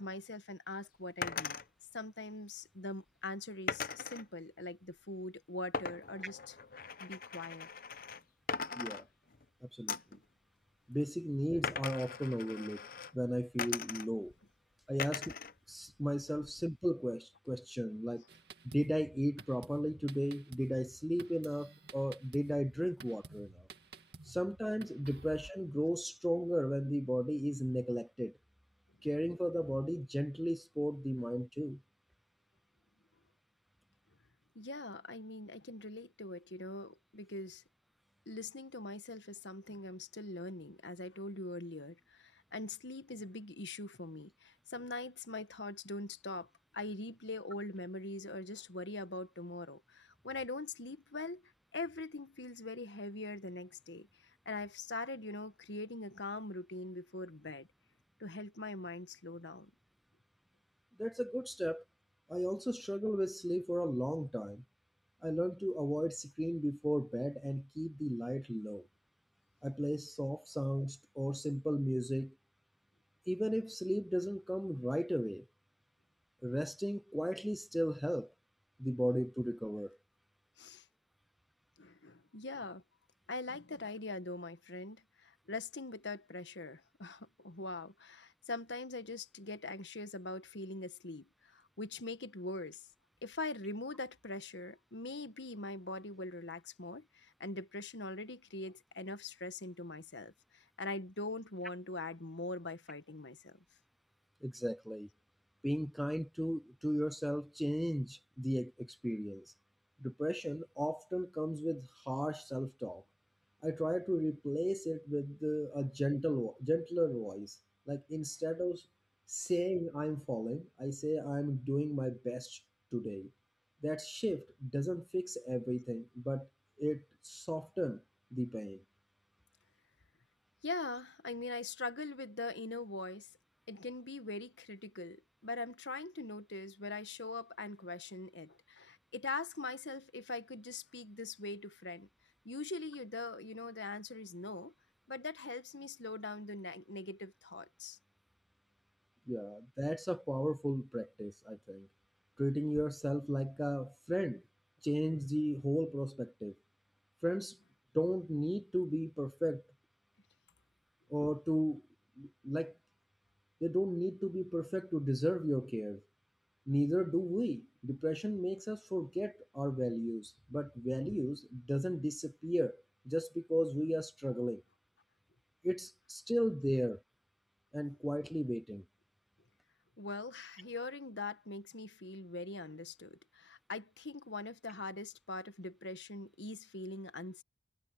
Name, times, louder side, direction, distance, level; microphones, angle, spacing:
voice 1, 0.0-1.6 1.9-6.4 7.0-7.7 16.3-16.4 34.5-37.6 38.3-46.5 46.7-51.4 51.7-54.1 54.4-57.7 58.2-59.7 80.6-80.8 81.8-82.8 83.3-92.8 93.2-103.6 119.4-119.5 130.6-133.3 133.7-142.1 142.4-144.7 145.1-148.0 180.0-187.4, left 2 dB, 75° left, 1.5 m, -42 dB
sound 1, 1.2-1.6 3.7-4.2 5.7-8.2 8.5-9.5 9.9-10.2 11.6-13.1 13.6-14.3 15.0-15.5 15.9-16.7, left 5 dB, 50° left, 0.8 m, -40 dB
voice 2, 8.7-9.0 9.7-10.2 10.9-12.9 13.1-14.3 14.9-15.3 15.7-18.2 18.6-23.7 24.2-28.3 29.0-31.8 61.0-61.8 62.3-64.6 65.2-68.9 69.6-72.3 73.3-75.5 76.4-78.3 78.8-80.0 104.4-105.1 105.6-109.5 110.0-113.0 113.6-117.6 117.9-118.9 119.3-122.6 122.9-123.3 123.8-126.5 126.8-128.0 128.3-128.8 149.3-151.9 152.4-154.4 154.8-156.5 157.2-157.6 157.9-159.6 161.1-161.8 162.2-162.8 163.6-166.0 166.7-174.6 175.6-177.0 177.7-178.8, equal, ahead, 0.3 m, -35 dB
Drum kit, 18.3-25.5, right 3 dB, 60° right, 2.3 m, -54 dB
head